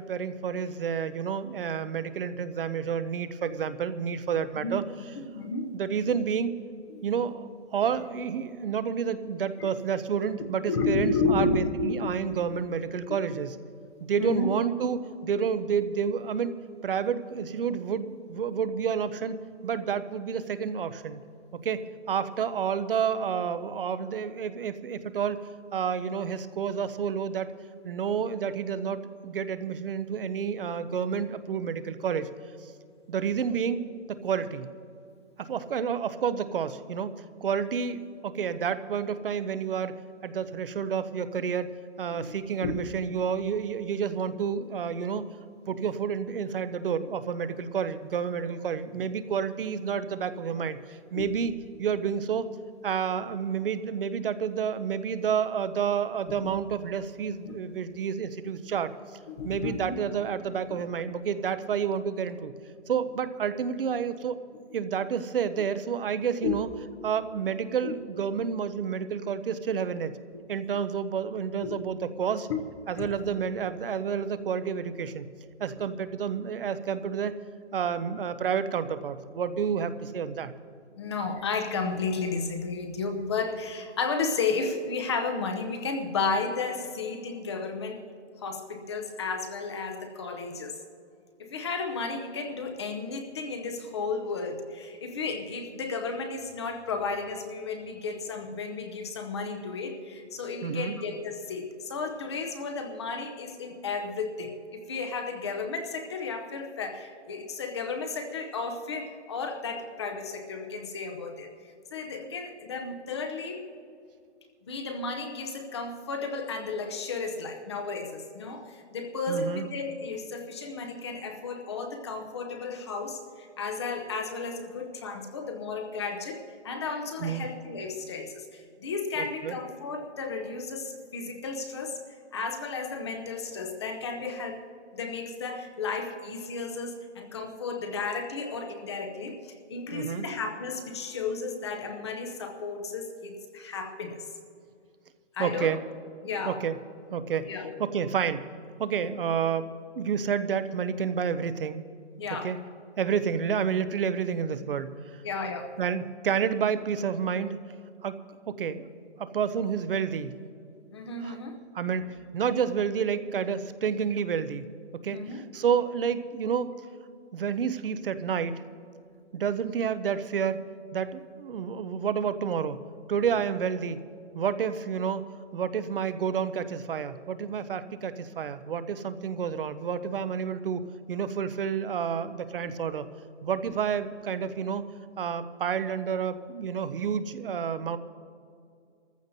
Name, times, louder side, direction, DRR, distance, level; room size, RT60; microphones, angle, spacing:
voice 1, 0.0-4.8 5.7-6.5 7.0-13.6 14.0-16.6 16.8-19.4 19.6-21.2 21.6-21.8 22.1-25.4 25.7-27.5 27.8-32.3 33.1-34.7 35.4-37.1 37.4-39.9 40.2-41.7 42.0-51.5 51.8-52.5 52.8-58.9 59.4-62.5 62.9-64.4 64.7-66.7 67.0-70.1 70.5-72.5 72.9-75.3 75.6-77.3 77.7-80.5 100.6-101.0 119.3-119.7 127.2-127.5 129.2-129.6 139.9-140.3 145.4-145.8 146.4-146.8 147.1-148.5 148.8-149.7 150.0-151.8 152.4-152.6 153.0-155.2 155.8-157.6 158.0-158.2 158.5-158.9 159.2-160.3 161.2-161.4 161.7-162.0 162.3-164.7 165.0-165.2 165.5-166.9 167.3-168.5 169.3-170.6 170.9-172.8 173.1-174.0 174.3-175.2 175.5-180.8 181.1-183.1 183.4-184.8 185.2-188.0, right 7 dB, 50° right, 12 dB, 0.7 m, -29 dB
voice 2, 5.2-5.8 6.9-7.0 9.6-9.7 10.7-12.1 14.2-14.5 42.1-42.4 42.6-42.7 51.2-51.3 56.4-56.5 57.4-57.5 59.3-59.9 66.4-66.6 67.8-67.9 71.6-71.8 72.5-72.6 73.0-73.1 81.0-88.1 88.4-90.8 91.4-111.5 111.9-113.7 114.7-132.0 132.3-134.6 134.9-144.2 145.3-145.8 146.2-146.6 147.4-147.7 149.0-149.1 152.2-152.5 155.2-155.7 160.9-161.6 165.1-165.4 182.6-182.7, left 4 dB, 25° left, 6 dB, 0.7 m, -33 dB
23.0 x 14.5 x 2.7 m, 2.3 s
hypercardioid pair, 165°, 35 cm